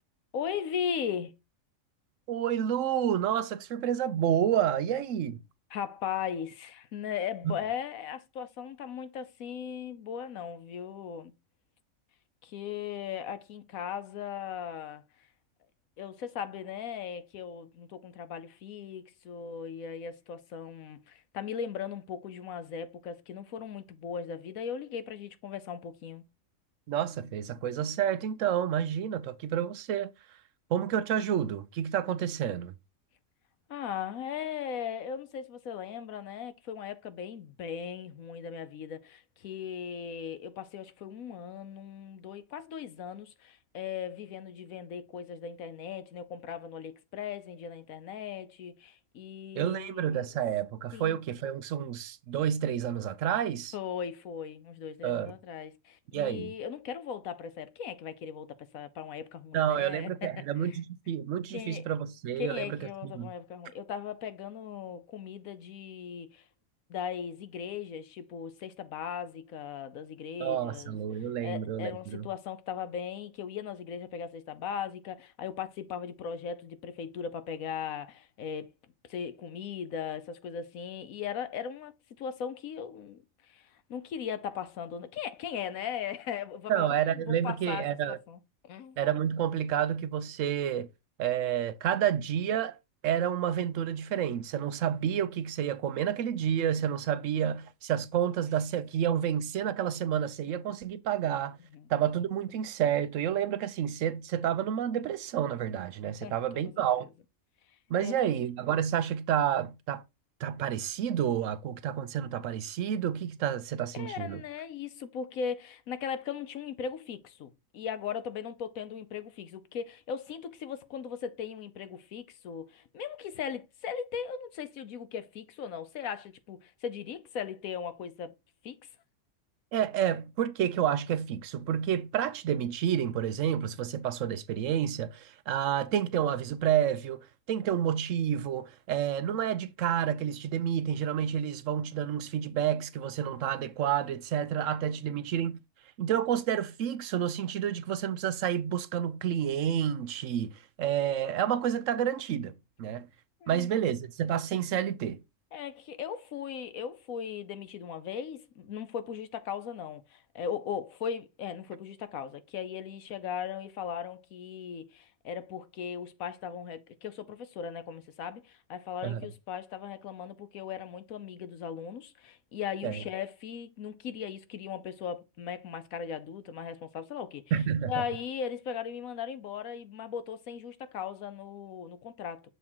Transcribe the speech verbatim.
Oi, Vi! Oi, Lu! Nossa, que surpresa boa! E aí? Rapaz, né, é, bo- Hum. é- a situação não tá muito assim boa não, viu? Que aqui em casa, eu, você sabe, né, que eu não tô com trabalho fixo e aí a situação tá me lembrando um pouco de umas épocas que não foram muito boas da vida e eu liguei pra gente conversar um pouquinho. Nossa, fez a coisa certa então. Imagina, tô aqui pra você. Como que eu te ajudo? O que que tá acontecendo? Ah, é. Eu não sei se você lembra, né? Que foi uma época bem, bem ruim da minha vida. Que eu passei, acho que foi um ano, um, dois, quase dois anos, é, vivendo de vender coisas da internet, né? Eu comprava no AliExpress, vendia na internet. Eu lembro E dessa época. Foi o sim, quê? Foi uns, uns dois, três anos atrás? foi, foi, uns dois, três anos Ah, atrás. e aí? E eu não quero voltar pra essa época. Quem é que vai querer voltar pra essa, pra uma época ruim, Não, eu né? lembro que era muito difícil, muito difícil pra Quem, você. Eu quem é lembro que que quer voltar pra uma assim. época ruim? Eu tava pegando comida de das igrejas, tipo cesta básica das Nossa, igrejas. Lu, eu lembro, É, eu era uma lembro. situação que tava bem, que eu ia nas igrejas pegar cesta básica, aí eu participava de projetos de prefeitura para pegar é, se- comida, essas coisas assim, e era, era uma situação que eu não queria estar passando. Quem é, quem é, né? Eu vou Não, falar, era, não eu vou lembro que passar essa era. situação. Era muito complicado que você, é, cada dia era uma aventura diferente. Você não sabia o que que você ia comer naquele dia, você não sabia se as contas da, se- que iam vencer naquela semana você ia conseguir pagar. Tava tudo muito incerto. E eu lembro que assim, você, você tava numa depressão, na verdade, né? Você Com tava toda bem mal. certeza. Mas e É, aí? Agora você acha que tá, tá, tá parecido? A- O que tá acontecendo tá parecido? O que que tá, você tá É, sentindo? né, isso, porque naquela época eu não tinha um emprego fixo. E agora eu também não tô tendo um emprego fixo. Porque eu sinto que se você, quando você tem um emprego fixo, mesmo que C L T, C L T, eu não sei se eu digo que é fixo ou não. Você acha, tipo, você diria que C L T é uma coisa fixa? É, é, por que que eu acho que é fixo? Porque para te demitirem, por exemplo, se você passou da experiência, ah, tem que ter um aviso prévio, tem que ter um motivo, é, não é de cara que eles te demitem, geralmente eles vão te dando uns feedbacks que você não está adequado, etcétera, até te demitirem. Então eu considero fixo no sentido de que você não precisa sair buscando cliente, é, é uma coisa que está garantida, né? Mas beleza, você está sem C L T. É que eu fui, eu fui demitida uma vez, não foi por justa causa, não. É, ou, ou, foi, é, não foi por justa causa. Que aí eles chegaram e falaram que era porque os pais estavam, rec- que eu sou professora, né, como você sabe. Aí falaram que os Aham. pais estavam reclamando porque eu era muito amiga dos alunos. E aí o É. chefe não queria isso, queria uma pessoa, né, com mais cara de adulta, mais responsável, sei lá o quê. E aí eles pegaram e me mandaram embora, e mas botou sem justa causa no, no contrato.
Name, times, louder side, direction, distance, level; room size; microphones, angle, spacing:
voice 1, 0.3-1.3 5.7-11.3 12.4-15.0 16.0-26.2 33.7-50.2 50.9-51.2 53.7-58.5 58.7-60.3 60.6-60.8 61.5-61.9 62.4-66.4 66.9-78.7 79.1-81.9 82.2-89.0 101.7-101.9 106.2-106.9 108.0-108.2 113.9-128.3 128.6-128.9 153.4-153.7 155.5-177.4 177.9-182.4, left 8 dB, 85° left, 1.2 m, -38 dB
voice 2, 2.3-5.4 7.4-7.6 26.9-30.1 30.7-32.7 49.5-53.7 55.0-55.3 56.1-56.5 59.5-63.3 70.4-72.2 86.7-88.2 89.0-90.9 91.2-92.7 93.0-101.6 101.9-107.1 107.9-110.0 110.4-114.4 129.7-145.5 146.0-153.1 153.5-155.2 169.0-169.2 172.8-173.0 177.5-177.9, right 9 dB, 75° right, 0.9 m, -29 dB
7.0 x 3.6 x 4.3 m
omnidirectional pair, 1.4 m